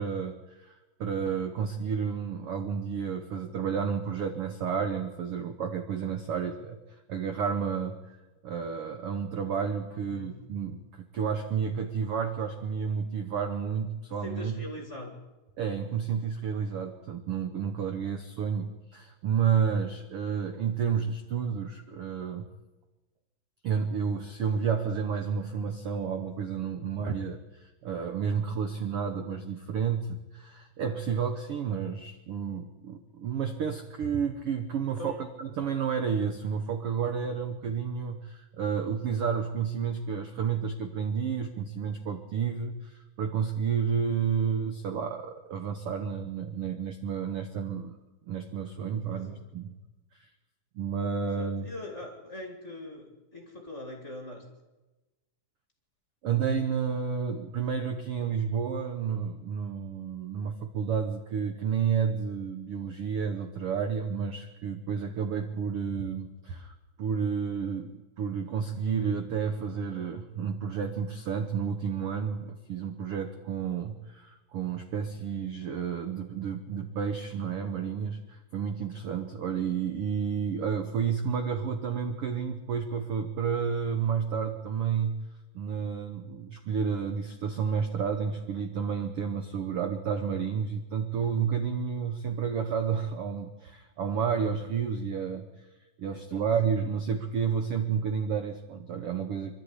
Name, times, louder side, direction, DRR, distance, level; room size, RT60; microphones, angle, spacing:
voice 1, 0.0-6.8 7.1-8.0 8.4-14.6 15.6-22.5 23.6-48.0 48.3-49.8 50.1-50.3 50.7-51.7 56.2-85.2 85.5-95.7 96.0-99.6, right 6 dB, 70° right, 7 dB, 1.4 m, -31 dB
voice 2, 9.9-10.4 14.2-15.1 34.8-35.2 49.1-49.4 51.2-54.5 96.1-96.4, left 1 dB, 25° left, 2 dB, 1.9 m, -42 dB
25.0 x 12.0 x 9.8 m, 1.1 s
omnidirectional pair, 4.0 m